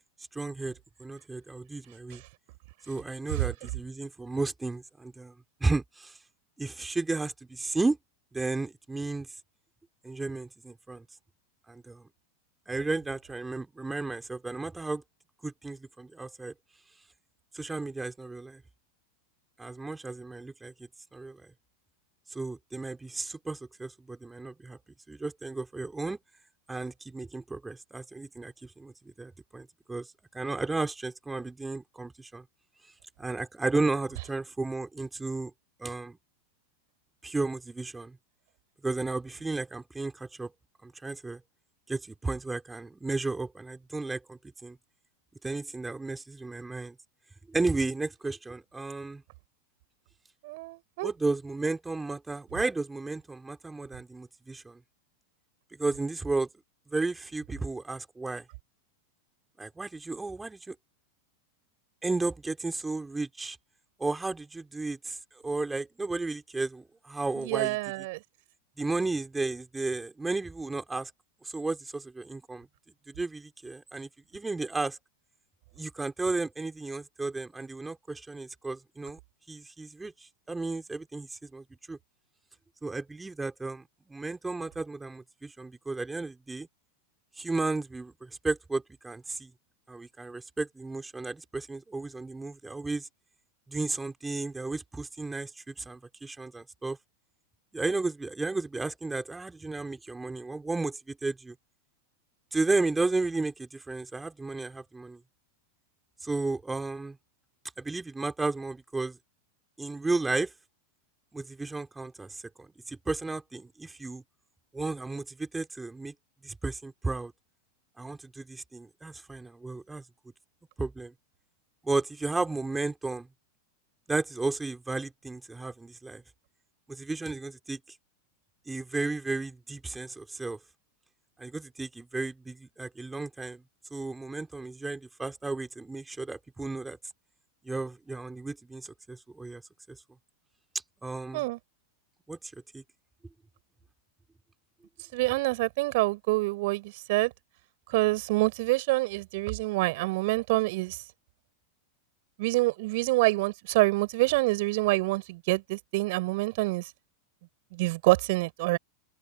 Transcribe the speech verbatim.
Strong head, coconut head. I'll do it my way. So I know that there's a reason for most things, and um, if sugar has to be seen, then it means enjoyment is in front. And um, I really that try and remem- remind myself that no matter how good things look from the outside, social media is not real life. As much as it might look like it, it's not real life. So they might be super successful, but they might not be happy. So you just thank God for your own and keep making progress. That's the only thing that keeps me motivated at the point because I cannot, I don't have strength to come and be doing competition, and I, I don't know how to turn FOMO into um pure motivation because then I'll be feeling like I'm playing catch up. I'm trying to get to a point where I can measure up, and I don't like competing with anything that messes with my mind. Anyway, next question. Um, what does momentum matter? Why does momentum matter more than the motivation? Because in this world, very few people will ask why. Like, why did you? Oh, why did you end up getting so rich? Or how did you do it? Or like nobody really cares how or why you did it. Yes. The money is there, is there. Many people will not ask. So, what's the source of your income? Do do they really care? And if you, even if they ask, you can tell them anything you want to tell them, and they will not question it because you know he's he's rich. That means everything he says must be true. So, I believe that um, momentum matters more than motivation because at the end of the day, humans we respect what we can see, and we can respect the emotion that this person is always on the move. They're always doing something. They're always posting nice trips and vacations and stuff. Yeah, you're not going to be you're not going to be asking that. "Ah, how did you now make your money? What what motivated you?" To them, it doesn't really make a difference. I have the money. I have the money. So um, I believe it matters more because in real life, motivation counts as second. It's a personal thing. If you want, I'm motivated to make this person proud. I want to do this thing. That's fine and well. That's good. No problem. But if you have momentum, that is also a valid thing to have in this life. Motivation is going to take a very, very deep sense of self. And it's going to take a very big, like a long time. So momentum is usually the faster way to make sure that people know that you're you're on the way to being successful or you're successful. Um, Hmm. what's your take? To be honest, I think I'll go with what you said because motivation is the reason why, and momentum is reason reason why you want to. Sorry, motivation is the reason why you want to get this thing, and momentum is you've gotten it already.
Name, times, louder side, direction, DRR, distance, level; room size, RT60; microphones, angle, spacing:
voice 1, 0.3-2.2 2.9-5.3 5.6-6.2 6.6-8.0 8.3-9.4 10.0-11.0 11.7-12.1 12.7-15.0 15.4-16.5 17.5-18.6 19.6-20.7 21.1-21.5 22.3-24.8 25.1-26.2 26.7-32.4 32.8-35.5 35.8-36.2 37.2-38.2 38.8-40.5 40.8-41.4 41.9-44.8 45.4-46.9 47.5-49.2 51.0-54.8 55.8-56.5 56.9-58.4 59.6-60.7 62.0-63.6 64.0-67.8 68.8-71.1 71.4-72.7 73.1-75.0 75.8-79.2 79.5-82.0 82.8-86.7 87.4-89.5 89.9-93.1 93.7-97.0 97.7-101.5 102.5-105.2 106.2-107.2 107.8-109.2 109.8-110.5 111.3-114.2 114.7-116.1 116.4-117.3 118.0-120.1 120.8-121.1 121.8-123.3 124.1-126.2 126.9-128.0 128.7-130.6 131.4-133.6 133.9-137.0 137.6-139.6 139.9-140.0 141.0-141.4 142.3-142.8, right 3 dB, 10° right, 3.0 m, -33 dB
voice 2, 50.4-51.1 67.4-68.2 141.3-141.6 145.1-147.3 147.9-151.0 152.4-156.8 157.7-158.8, right 23 dB, 50° right, 4.2 m, -26 dB
open air
figure-of-eight pair, 90°, 0 cm